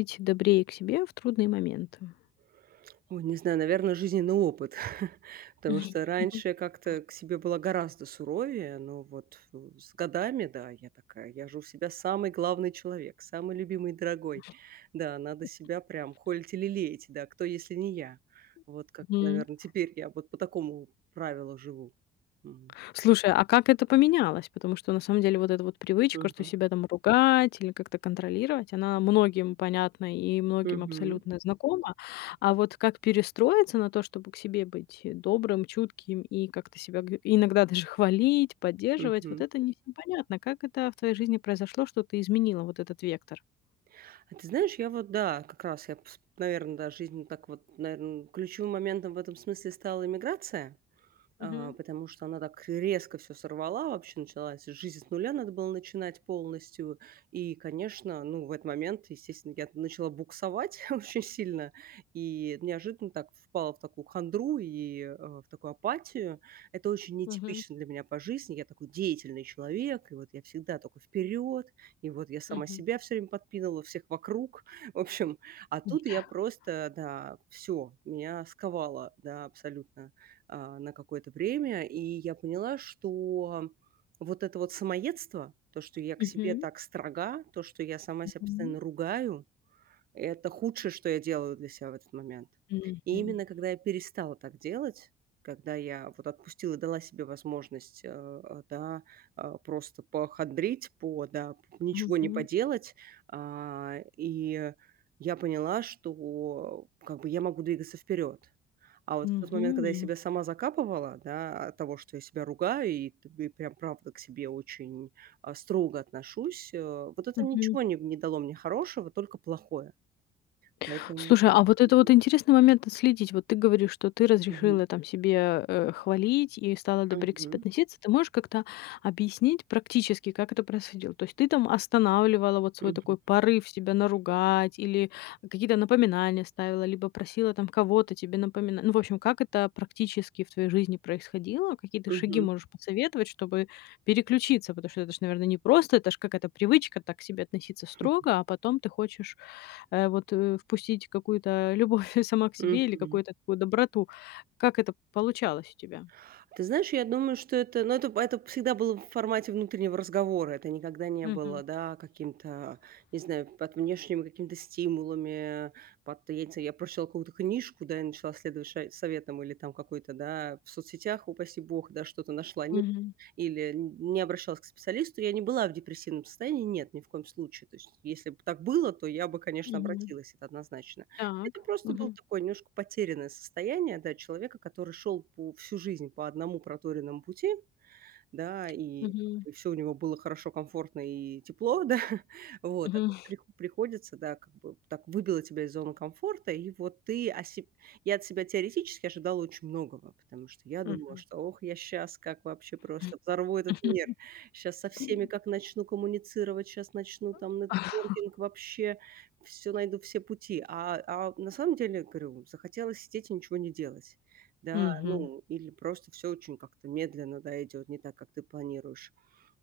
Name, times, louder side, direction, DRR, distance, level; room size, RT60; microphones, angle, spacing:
voice 1, 0.0-2.1 5.7-5.9 19.1-19.4 22.7-43.4 51.4-51.7 67.3-67.6 72.5-72.8 75.9-76.2 86.2-86.6 88.4-88.8 92.7-93.2 101.9-102.4 109.2-110.1 117.4-117.8 120.8-140.3 140.6-142.6 142.9-153.2 153.5-154.9 155.2-156.1 161.2-161.6 172.7-173.1 179.7-180.1 181.2-181.5 181.8-182.1 189.0-189.4 192.8-193.2 200.9-201.2 203.0-203.1 203.8-203.9 205.0-205.1 207.7-208.0 214.7-215.3, left 18 dB, 75° left, 0.5 m, -27 dB
voice 2, 2.7-10.9 11.2-20.9 21.2-21.9 22.4-22.7 26.1-26.5 30.6-31.2 39.0-39.4 43.9-50.7 51.4-63.3 63.5-83.7 84.2-89.4 90.1-92.5 93.1-95.1 95.4-104.7 105.2-108.4 109.1-119.9 120.9-121.4 124.5-124.8 127.1-127.6 132.8-133.0 142.1-142.5 148.0-148.1 152.6-153.2 156.1-172.8 173.2-181.3 181.5-187.6 187.9-189.1 189.4-192.9 193.3-194.4 194.6-219.1, right 12 dB, 60° right, 2.9 m, -34 dB
open air
cardioid pair, 110°, 17 cm